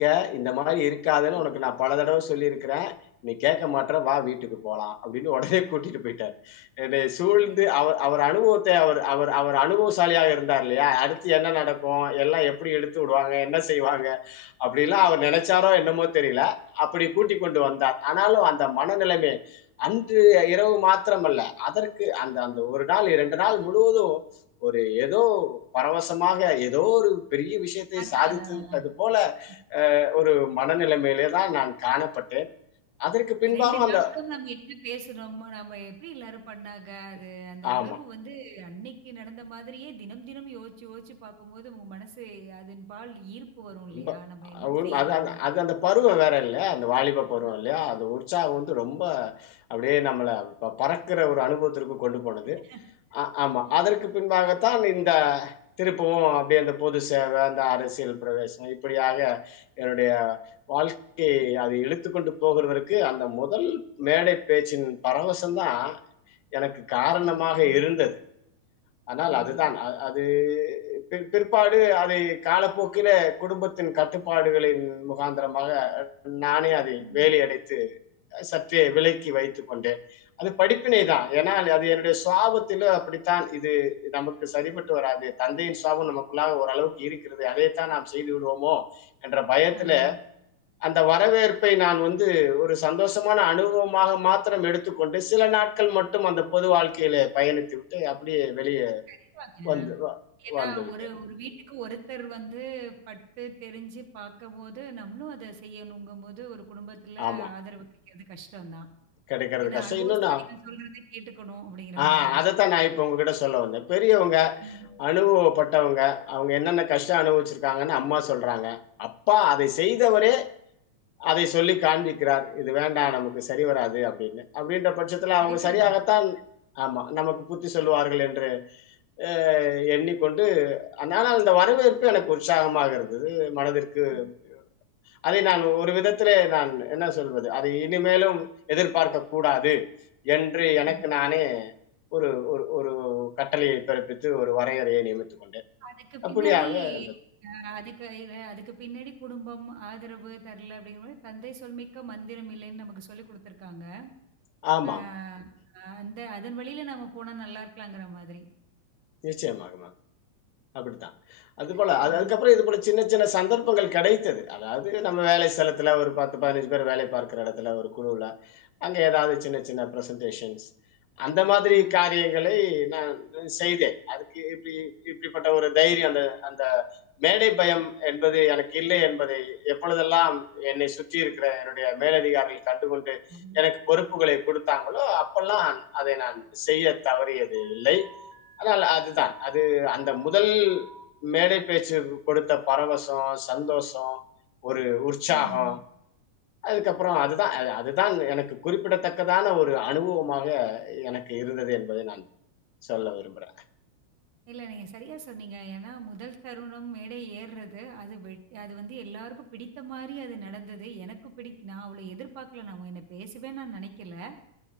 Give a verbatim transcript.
K இந்த மாரி இருக்காதன்னு உனக்கு நான் பல தடவ சொல்லியிருக்கிறேன். நீ கேட்க மாட்ற, வா வீட்டுக்கு போலாம் அப்படின்னு உடனே கூட்டிட்டு போயிட்டாரு. என்னைய சூழ்ந்து அவர் அவர் அனுபவத்த அவர் அவர் அவர் அனுபவசாலியாக இருந்தார் இல்லையா? அடுத்து என்ன நடக்கும்? எல்லாம் எப்படி எடுத்து விடுவாங்க? என்ன செய்வாங்க? அப்படிலாம் அவர் நெனச்சாரோ என்னமோ தெரியல. அப்படி கூட்டிக் கொண்டு வந்தார். ஆனாலும் அந்த மனநிலைமை அன்று இரவு மாத்திரமல்ல, அதற்கு அந்த அந்த ஒரு நாள், இரண்டு நாள் முழுவதும் ஒரு ஏதோ பரவசமாக ஏதோ ஒரு பெரிய விஷயத்தை சாதித்து விட்டது போல அ ஒரு மனநிலைமையிலே தான் நான் காணப்பட்டேன். அதற்கு ரெண்டு பின்பாரும் அந்த நாட்கள் நம்ம என்ன பேசுனோமோ, நம்ம எப்படி எல்லாரும் பண்ணாங்க, அது அந்த ஆமா. உணர்வு வந்து அன்னைக்கு நடந்த மாதிரியே தினம் தினம் யோசிச்சு யோசிச்சு பார்க்கும்போது, உங்க மனசு அதன் பால் ஈர்ப்பு வரும் ரொம்ப இல்லையா? நம்ம அ என்ன உண்ம அது அந்த செய்யணும்? அது அந்த பருவம் வேற இல்லையா? அந்த வாலிப பருவம் இல்லையா? அந்த உற்சாகம் வந்து ரொம்ப அப்படியே நம்மள ப பறக்கிற ஒரு அனுபவத்திற்கு கொண்டு போனது. அ ஆமா. அதற்கு பின்பாகத்தான் இந்த திருப்பவும் அப்படியே அந்த பொது சேவை, அந்த அரசியல் பிரவேசம் இப்படியாக என்னுடைய வாழ்க்கையை அது இழுத்துக்கொண்டு போகிறதற்கு அந்த முதல் மேடை பேச்சின் பரவசம் தான் எனக்கு காரணமாக இருந்தது. ஆனால் அதுதான் அ அது பிற் பிற்பாடு அதை காலப்போக்கில குடும்பத்தின் கட்டுப்பாடுகளின் முகாந்திரமாக நானே அதை வேலி அடைத்து சற்றே விலக்கி வைத்துக் கொண்டேன். அது படிப்பினை தான். ஏன்னா அது என்னுடைய சுவாபத்தில அப்படித்தான். இது நமக்கு சரிப்பட்டு வராது. தந்தையின் சுவாபம் நமக்குள்ளாக ஓரளவுக்கு இருக்கிறது. அதைத்தான் நாம் செய்து விடுவோமோ என்ற பயத்தில, ஆமா. அந்த வரவேற்பை நான் வந்து ஒரு சந்தோஷமான அனுபவமாக மாத்திரம் எடுத்துக்கொண்டு, சில நாட்கள் மட்டும் அந்த பொது வாழ்க்கையில பயணித்துவிட்டு, அப்படியே வெளியே கண்டிப்பாங்க. வந்து வ ஏன்னா ஒரு வந்துவிட்டேன். ஒரு வீட்டுக்கு ஒருத்தர் வந்து பட்டு தெரிஞ்சு பார்க்கும்போது, நம்மளும் அத செய்யணுங்கும்போது, ஒரு குடும்பத்தில ஆமா. ஆதரவு கிடைக்கிறது கஷ்டம் தான். கிடைக்கிறது ஏன்னா கஷ்டம். இன்னொன்னு அனுபவசாலிங்க சொல்றத கேட்டுக்கணும் அப்படிங்கிற ஆ மாரி இருக்கும். அதத்தான் நான் இப்ப உங்ககிட்ட சொல்ல வந்தேன். பெரியவங்க, அனுபவப்பட்டவங்க, அவங்க என்னென்ன கஷ்டம் அனுபவிச்சிருக்காங்கன்னு அம்மா சொல்றாங்க. அப்பா அதை செய்தவரே அதை சொல்லி காண்பிக்கிறார். இது வேண்டாம் நமக்கு சரி வராது அப்படின்னு. அப்படின்ற பட்சத்தில அவங்க சரிதாங்க. சரியாகத்தான் ஆமா, நமக்கு புத்தி சொல்லுவார்கள் என்று அ எண்ணிக்கொண்டு அதனால அந்த வரவேற்பு எனக்கு உற்சாகமாக இருந்தது. மனதிற்கு அதை நான் ஒரு விதத்திலே நான் என்ன சொல்வது? அதை இனிமேலும் எதிர்பார்க்கக் கூடாது என்று எனக்கு நானே ஒரு ஒரு ஒரு கட்டளையை பிறப்பித்து ஒரு வரையறையை நியமித்துக் கொண்டேன். அதுக்கு பின்னாடி அப்படியாக அ அதுக்கு இல்ல அதுக்கு பின்னாடி குடும்பம் ஆதரவு தரல அப்படிங்கிற மாரி தந்தை சொல் மிக்க மந்திரம் இல்லைன்னு நமக்கு சொல்லிக் குடுத்துருக்காங்க. ஆ ஆமா. அந்த அதன் வழியில நம்ம போனா நல்லா இருக்கலாங்கிற மாதிரி. நிச்சயமாகமா. அப்படித்தான். அதுபோல அது அதுக்கப்புறம் இது போல சின்ன சின்ன சந்தர்ப்பங்கள் கிடைத்தது. அதாவது நம்ம வேலை ஸ்தலத்துல ஒரு பத்து, பதினைந்து பேர் வேலை பார்க்கிற இடத்துல ஒரு குழுவுல, அங்க ஏதாவது சின்ன சின்ன பிரசன்டேஷன்ஸ் அந்த மாதிரி காரியங்களை நான் செய்தேன். அதுக்கு இப்படி இப்படிப்பட்ட ஒரு தைரியம் அந்த அந்த மேடை பயம் என்பது எனக்கு இல்லை என்பதை எப்பொழுதெல்லாம் என்னை சுற்றி இருக்கிற என்னுடைய மேலதிகாரிகள் கண்டுகொண்டு ம். எனக்கு பொறுப்புகளை குடுத்தாங்களோ, அப்பல்லாம் அதை நான் செய்ய தவறியது இல்லை. ஆனால் அதுதான். அது அந்த முதல் மேடை பேச்சு கொடுத்த பரவசம், சந்தோஷம், ஒரு உற்சாகம். ம். அதுக்கப்புறம் அதுதான் அது அதுதான் எனக்கு குறிப்பிடத்தக்கதான ஒரு அனுபவமாக எனக்கு இருந்தது என்பதை நான் சொல்ல விரும்புறேன். இல்ல நீங்க சரியா சொன்னீங்க. ஏன்னா முதல் தருணம் மேடை ஏறுறது, அது வெட் அது வந்து எல்லாருக்கும் பிடித்த மாரி அது நடந்தது. எனக்கு பிடி நான் அவ்வளோ எதிர்பார்க்கல. நான் என்ன பேசவே நான் நெனைக்கல.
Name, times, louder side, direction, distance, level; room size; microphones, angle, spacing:
voice 1, 0.0-3.0 3.2-19.4 19.8-24.2 24.6-32.5 33.0-34.1 37.6-38.0 43.9-44.2 44.5-49.4 49.7-52.6 53.2-60.4 60.7-66.0 66.5-68.2 69.1-78.0 78.3-80.0 80.4-88.9 89.2-90.2 90.8-99.0 99.7-100.2 100.5-100.9 107.2-107.5 109.3-110.4 112.0-114.6 115.0-120.5 121.2-126.4 126.8-128.7 129.2-134.3 135.2-139.9 140.3-141.7 142.1-145.6 146.2-147.0 154.6-155.1 159.2-159.9 160.8-161.1 161.6-168.4 168.8-170.7 171.2-176.9 177.2-183.2 183.6-188.1 188.6-190.9 191.2-194.2 194.6-195.8 196.6-202.3 202.9-203.5, left 15 dB, 90° left, 2.1 m, -24 dB
voice 2, 27.9-28.9 33.4-45.4 47.4-47.5 52.6-52.8 53.6-54.0 67.2-67.8 69.2-69.7 77.0-77.3 81.0-81.1 89.7-90.2 99.1-100.0 100.4-108.9 109.6-112.4 114.6-114.9 125.4-125.9 134.1-134.2 140.8-141.0 145.8-147.1 147.4-154.1 154.8-155.5 155.7-158.5 162.0-162.3 171.6-172.0 183.3-183.6 195.3-195.8 204.5-214.4, right 6 dB, 80° right, 2.6 m, -40 dB
Alarm, 187.6-191.0, right 3 dB, 65° right, 3.9 m, -48 dB
16.0 x 9.8 x 2.4 m
omnidirectional pair, 3.6 m